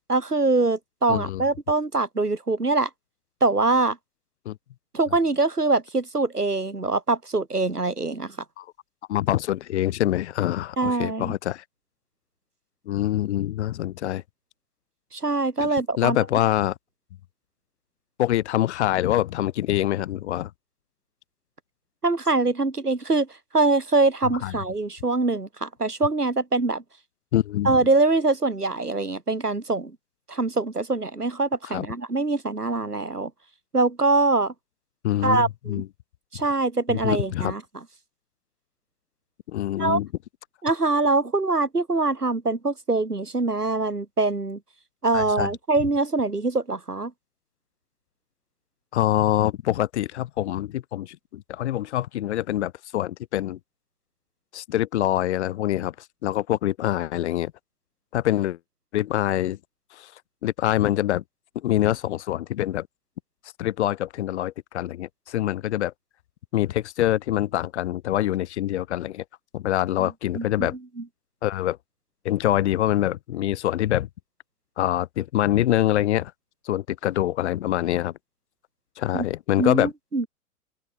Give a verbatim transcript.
แล้วคือตองอะเริ่มอืมต้นจากดูยูทูบเนี่ยแหละ แต่ว่าอืมทุกวันนี้ก็คือแบบคิดสูตรเองแบบว่าปรับสูตรเองอะไรเองอะค่ะเอามาปรับสูตรเองใช่ไหมอ่าใช่โอเคพอเข้าใจอืมอืมน่าสนใจใช่ก็เลยแบบว่าแล้วแบบว่าปกติทำขายหรือว่าแบบทำกินเองไหมครับหรือว่าทำขายหรือทำกินเองคือเคยเคยทำทำขายขายอยู่ช่วงหนึ่งค่ะแต่ช่วงเนี้ยจะเป็นแบบอืเอ่อดิมลิเวอรีเสียส่วนใหญ่อะไรอย่างเงี้ยเป็นการส่งทำส่งเสียส่วนใหญ่ไม่ค่อยแบบครับขายหน้าร้านไม่มีขายหน้าร้านแล้วแล้วก็อืมอ่าอืมใช่จะเป็นอะไรอย่างเงี้ยอืมครับค่ะอืแล้วมอะฮะแล้วคุณวาที่คุณวาทำเป็นพวกสเต็กงี้ใช่ไหมมันเป็นเอ่อใช่ใช่ ใช้เนื้อส่วนไหนดีที่สุดเหรอคะเอ่อปกติถ้าผมที่ผมเอาที่ผมชอบกินก็จะเป็นแบบส่วนที่เป็นสตริปลอยอะไรพวกนี้ครับแล้วก็พวกริบอายอะไรเงี้ยถ้าเป็นริบอายริบอายมันจะแบบมีเนื้อสองส่วนที่เป็นแบบสตริปลอยกับเทนเดอร์ลอยติดกันอะไรเงี้ยซึ่งมันก็จะแบบมี texture ที่มันต่างกันแต่ว่าอยู่ในชิ้นเดียวกันอะไรเงี้ยเวลาเรากินก็จะแบบเออแบบ enjoy ดีเพราะมันแบบมีส่วนที่แบบเอ่อติดมันนิดนึงอะไรเงี้ยส่วนติดกระดูกอะไรประมาณนี้ครับ ใช่มันอืก็แบบม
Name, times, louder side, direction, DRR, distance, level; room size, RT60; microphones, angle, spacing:
voice 1, 0.1-2.9 3.4-4.0 4.9-8.4 10.8-11.3 15.1-16.2 22.0-23.3 23.5-26.8 27.7-29.9 30.3-33.3 33.7-34.5 35.2-35.8 36.3-37.6 39.8-40.0 40.6-44.6 45.0-47.1 70.0-70.7 71.0-71.1 79.1-79.2 79.6-80.3, right 3 dB, 80° right, 7.1 m, -23 dB
voice 2, 1.1-1.4 4.5-4.6 8.6-8.7 9.1-11.6 12.9-14.2 15.6-16.7 18.2-20.5 24.4-24.6 27.3-27.7 31.6-31.9 35.0-35.9 36.9-37.5 39.5-40.1 45.1-45.5 48.9-53.6 54.5-55.9 56.2-57.5 58.1-58.6 58.9-59.6 59.9-60.1 60.4-61.2 61.6-62.9 63.6-65.9 66.5-69.2 69.5-70.7 71.4-71.8 72.2-74.1 74.8-76.3 76.7-78.1 79.0-79.9, left 13 dB, 45° left, 2.2 m, -25 dB
open air
figure-of-eight pair, 110°, 46 cm